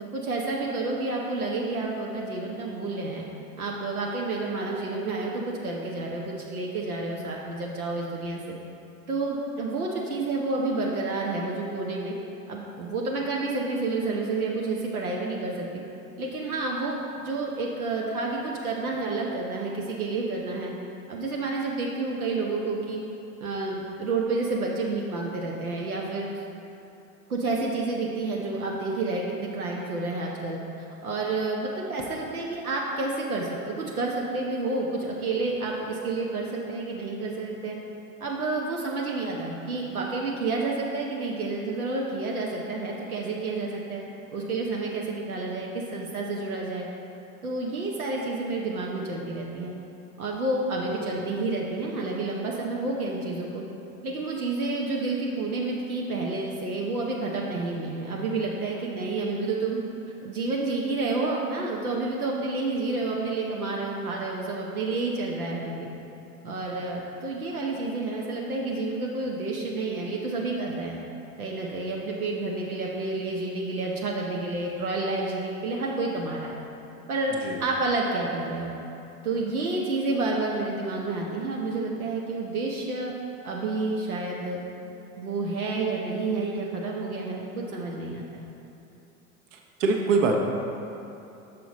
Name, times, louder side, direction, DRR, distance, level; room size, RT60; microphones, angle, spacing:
voice 1, 0.1-3.2 3.6-8.4 9.1-12.1 12.5-15.8 16.2-20.7 21.1-23.0 23.4-26.3 27.3-30.6 31.0-37.8 38.2-44.0 44.3-46.9 47.4-49.7 50.2-53.6 54.0-59.8 60.2-65.9 66.4-71.0 71.4-76.6 77.1-78.7 79.2-83.1 83.4-84.6 85.2-88.5, right 3 dB, 90° right, -2 dB, 0.8 m, -29 dB
voice 2, 89.5-90.3, right 4 dB, 60° right, 1 dB, 1.1 m, -24 dB
6.5 x 5.6 x 4.1 m, 2.9 s
hypercardioid pair, 85°, 42 cm